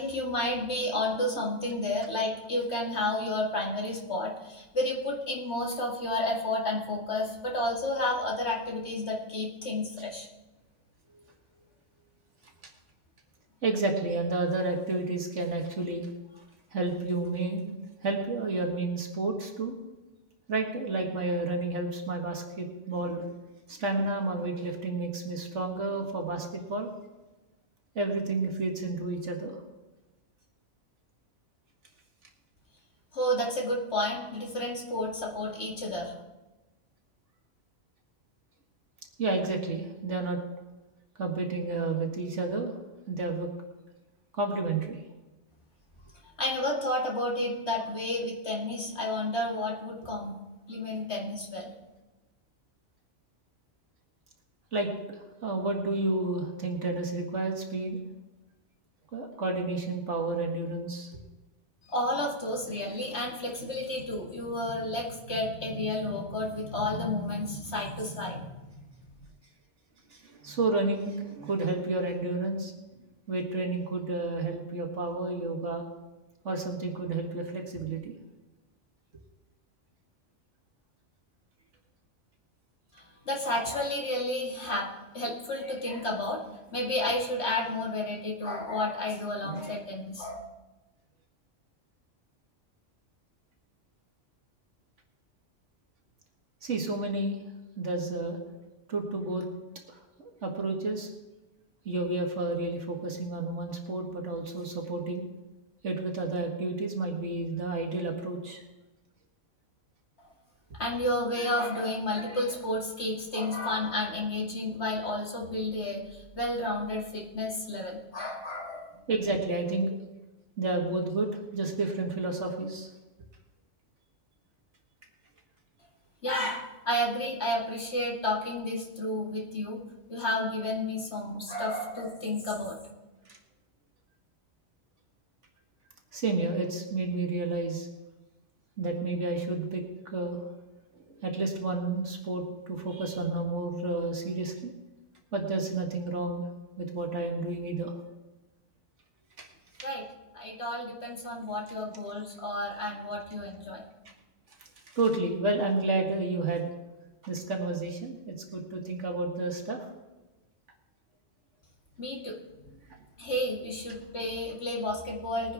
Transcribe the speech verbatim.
You might be onto something there, like you can have your primary spot where you put in most of your effort and focus, but also have other activities that keep things fresh. Exactly, and the other activities can actually help you main help your your main sports too, right? Like my running helps my basketball stamina, my weightlifting makes me stronger for basketball. Everything fits into each other. Oh, that's a good point. Different sports support each other. Yeah, exactly. They are not competing uh, with each other. They are uh, complementary. I never thought about it that way with tennis. I wonder what would complement tennis well. Like, uh, what do you think tennis requires? Speed, co- coordination, power, endurance. All of those really, and flexibility too. Your legs get a real workout with all the movements side to side. So running could help your endurance, weight training could uh, help your power, yoga, or something could help your flexibility. That's actually really ha- helpful to think about. Maybe I should add more variety to what I do alongside tennis. See, so many there's uh, truth to both approaches. Your way of uh, really focusing on one sport but also supporting it with other activities might be the ideal approach. And your way of doing multiple sports keeps things fun and engaging while also build a well-rounded fitness level. Exactly, I think they are both good, just different philosophies. Yeah, I agree. I appreciate talking this through with you. You have given me some stuff to think about. Same here, it's made me realize that maybe I should pick uh, at least one sport to focus on now more uh, seriously. But there's nothing wrong with what I am doing either. Right. It all depends on what your goals are and what you enjoy. Totally. Well, I'm glad uh, you had this conversation. It's good to think about the stuff. Me too. Hey, we should play play basketball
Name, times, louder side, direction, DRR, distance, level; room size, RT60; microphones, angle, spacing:
voice 1, 0.0-10.3 33.1-36.1 46.4-50.4 50.7-51.7 61.8-68.8 82.9-86.4 86.7-90.5 110.8-118.9 126.2-129.8 130.1-132.8 149.8-150.0 150.3-153.8 162.0-162.4 163.2-165.5, left 1 dB, 60° left, -1 dB, 2.3 m, -31 dB
voice 2, 13.6-16.1 16.7-17.8 18.0-19.7 20.5-23.3 23.7-26.9 28.0-29.6 39.2-40.4 41.2-42.7 43.1-43.5 44.4-45.0 54.7-58.0 59.1-61.1 70.1-72.7 73.3-75.9 76.4-78.1 89.4-89.8 96.6-97.4 97.8-98.4 98.9-99.4 99.9-101.1 101.9-105.2 105.8-108.6 119.1-119.9 120.6-122.9 133.3-133.4 136.1-137.9 138.8-139.8 140.1-140.5 141.0-144.7 145.3-146.4 146.8-148.0 149.4-149.5 154.9-156.7 157.2-159.8, right 3 dB, 65° right, 2 dB, 2.0 m, -31 dB
20.0 x 9.7 x 3.6 m, 1.1 s
omnidirectional pair, 1.3 m